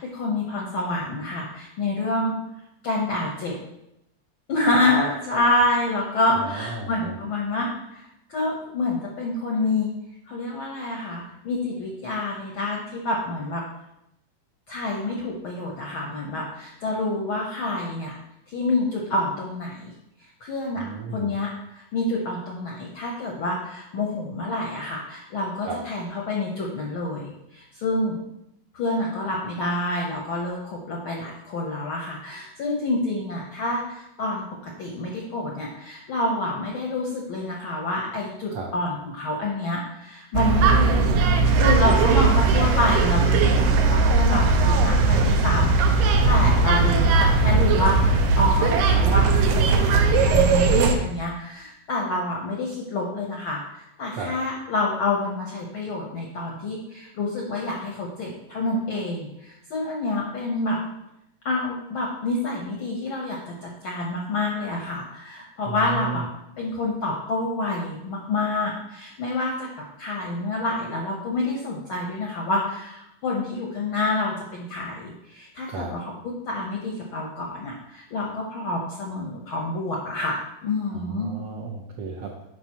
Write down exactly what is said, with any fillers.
เป็นคนมีพรสวรรค์ค่ะในเรื่องการด่าเจ็บ ใช่แล้วก็อ๋เหมือนอประมาณว่าก็เหมือนจะเป็นคนมีเขาเรียกว่าอะไรอะคะมีจิตวิทยาในด้านที่แบบเหมือนแบบใช้ไม่ถูกประโยชน์อะค่ะเหมือนแบบจะรู้ว่าใครเนี่ยที่มีจุดอ่อนตรงไหนเพื่อนอืน่ะคนเนี้ยมมีจุดอ่อนตรงไหนถ้าเกิดว่าโมโหเมื่อไรอะค่ะเราก็จะแทครับงเข้าไปในจุดนั้นเลยซึ่งเพื่อนน่ะก็รับไม่ได้แล้วก็เลิกคบเราไปหลายคนแล้วล่ะค่ะ ซึ่งจริงๆอะถ้าตอนปกติไม่ได้โกรธเนี่ยเราอะไม่ได้รู้สึกเลยนะคะว่าไอ้จุดครับอ่อนของเขาอันเนี้ยมันคือคือเราก็มองว่าทั่วไปเนาะไม่ได้แบบมีอะไรด้วยซ้ำแต่ตอนนี้อะแค่รู้ว่าอ๋อก็เป็นเพราะว่ามันเป็นอย่างเงี้ยแต่เราอะไม่ได้คิดลบเลยนะคะแต่แค่ครับเราเอามันมาใช้ประโยชน์ในตอนที่รู้สึกว่าอยากให้เขาเจ็บเท่านั้นเองซึ่งอันเนี้ยเป็นแบบ เอาแบบนิสัยไม่ดีที่เราอยากจะจัดการมากๆเลยอะค่ะเพราะอืว่าเราอะมเป็นคนตอบโต้ไวมากๆไม่ว่าจะกับใครเมื่อไหร่แล้วเราก็ไม่ได้สนใจด้วยนะคะว่าคนที่อยู่ข้างหน้าเราจะเป็นใครถ้าเกิดว่าเขาครับ พูดจาไม่ดีกับเราก่อนน่ะเราก็พร้อมเสมอพร้อมบวกอะค่ะอืออ๋อฮึโอเคครับ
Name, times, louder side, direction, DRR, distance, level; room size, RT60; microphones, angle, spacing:
voice 1, 0.0-2.3 2.8-3.6 4.5-9.9 10.3-13.6 14.7-18.2 18.5-19.9 20.2-28.2 28.7-60.8 61.4-66.2 66.6-69.7 70.0-81.3, left 2 dB, 75° left, -1 dB, 1.2 m, -27 dB
voice 2, 6.4-7.1 20.8-21.3 25.6-25.8 38.5-38.7 46.2-46.6 54.1-54.3 65.7-66.2 75.7-75.9 80.9-82.4, right 3 dB, 75° right, -2 dB, 1.3 m, -33 dB
sound 1, 40.3-50.9, right 3 dB, 90° right, 2.1 m, -19 dB
10.5 x 4.8 x 2.9 m, 0.83 s
omnidirectional pair, 3.5 m